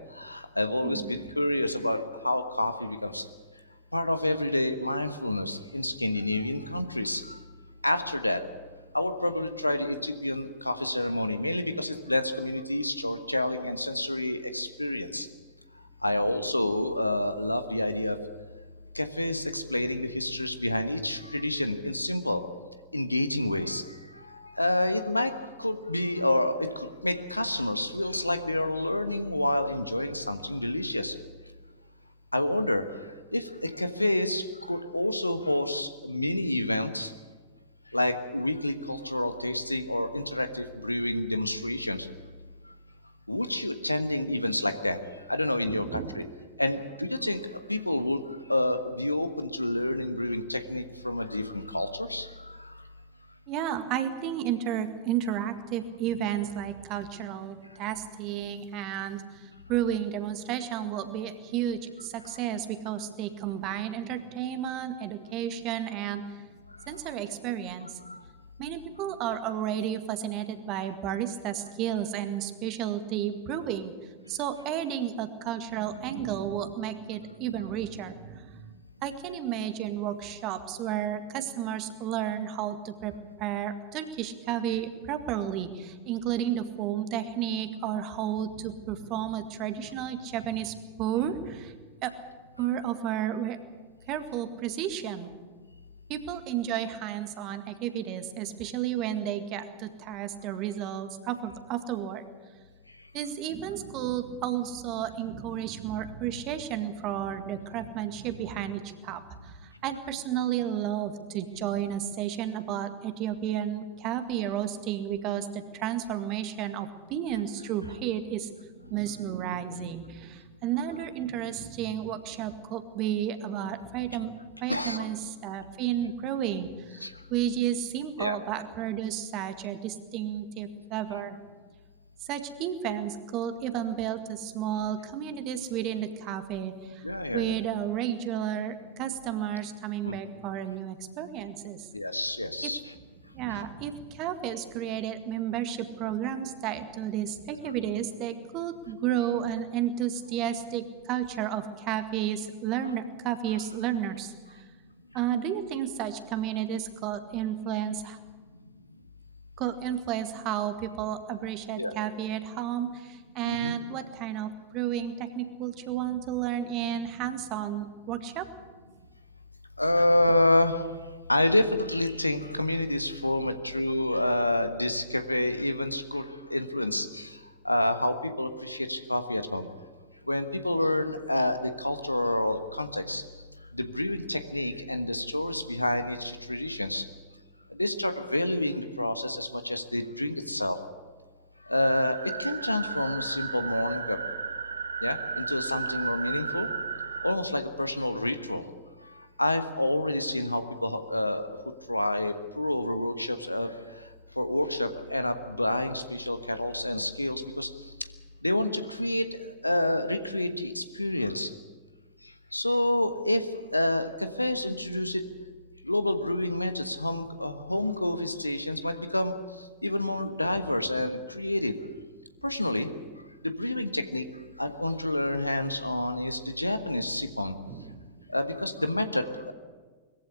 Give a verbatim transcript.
I've always been curious about how coffee becomes part of everyday mindfulness in Scandinavian countries. After that, I would probably try the Ethiopian coffee ceremony, mainly because it blends community, storytelling, and sensory experience. I also uh, love the idea of cafes explaining the histories behind each tradition in simple, engaging ways. Uh, it might could be or it could make customers feels like they are learning while enjoying something delicious. I wonder if the cafes could also host mini events like weekly cultural tasting or interactive brewing demonstrations. Would you attending events like that? I don't know in your country. And do you think people would uh, be open to learning brewing technique from a different cultures? Yeah, I think inter- interactive events like cultural testing and brewing demonstration will be a huge success because they combine entertainment, education, and sensory experience. Many people are already fascinated by barista skills and specialty brewing, so adding a cultural angle will make it even richer. I can imagine workshops where customers learn how to prepare Turkish coffee properly, including the foam technique or how to perform a traditional Japanese pour, uh, pour over with careful precision. People enjoy hands on activities, especially when they get to test the results after- afterward. These events could also encourage more appreciation for the craftsmanship behind each cup. I'd personally love to join a session about Ethiopian coffee roasting because the transformation of beans through heat is mesmerizing. Another interesting workshop could be about vitam- vitamins uh, fin brewing, which is simple but produces such a distinctive flavor. Such events could even build small communities within the cafe, Yeah, with yeah. uh, regular customers coming back for new experiences. Yes, If yes. yeah, if cafes created membership programs tied to these activities, they could grow an enthusiastic culture of cafes learner cafes learners. Uh, do you think such communities could influence could influence how people appreciate coffee at home, and what kind of brewing technique would you want to learn in hands-on workshop? Uh, I definitely think communities formed through uh, these cafe events could influence uh, how people appreciate coffee at home. When people learn uh, the cultural context, the brewing technique, and the stories behind each traditions, they start valuing the process as much as the drink itself. Uh, it can transform a simple morning cup, yeah, into something more meaningful, almost like a personal ritual. I've already seen how people uh, who try pour over workshops uh, for workshop end up buying special kettles and scales because they want to create uh, recreate the experience. So if uh, cafes introduce it, global brewing methods, home, uh, home coffee stations might become even more diverse and creative. Personally, the brewing technique I'd want to learn hands-on is the Japanese siphon, uh, because the method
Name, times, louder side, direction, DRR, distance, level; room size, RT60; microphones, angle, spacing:
voice 1, 0.1-3.2 3.9-7.4 7.8-8.4 8.9-15.3 16.0-18.2 18.9-22.4 22.9-23.8 24.3-31.1 32.3-32.8 33.3-37.1 37.9-42.1 43.3-45.0 45.3-46.2 46.6-47.4 47.7-48.2 48.5-52.3 68.1-68.2 124.7-125.1 127.0-127.1 128.2-128.4 137.0-137.6 140.0-140.2 141.9-142.9 147.7-147.8 161.8-161.9 163.4-163.7 169.8-170.8 171.3-176.2 176.5-177.3 177.6-179.7 180.3-183.2 183.7-187.0 187.7-190.8 191.7-194.2 195.0-196.7 197.2-198.6 199.4-201.5 201.9-203.7 204.4-207.7 208.4-209.3 209.6-211.5 212.5-213.4 213.7-215.2 215.8-219.4 219.8-221.7 222.4-222.9 223.4-224.2 224.6-227.5 228.3-229.5, left 1 dB, 85° left, 9 dB, 1.3 m, -28 dB
voice 2, 45.6-46.2 53.5-66.4 66.9-68.0 68.6-73.9 74.3-78.6 79.0-91.7 92.0-92.2 92.6-93.6 94.1-95.3 96.1-102.3 103.1-124.3 124.6-131.4 132.2-137.1 137.3-141.9 142.6-142.8 143.3-154.6 155.1-158.2 159.6-168.5 227.7-228.0, right 10 dB, 40° right, 9 dB, 1.9 m, -32 dB
sound 1, 191.8-197.3, right 6 dB, 70° right, 1.1 m, -34 dB
21.0 x 15.0 x 9.9 m, 1.4 s
figure-of-eight pair, 90°, 0 cm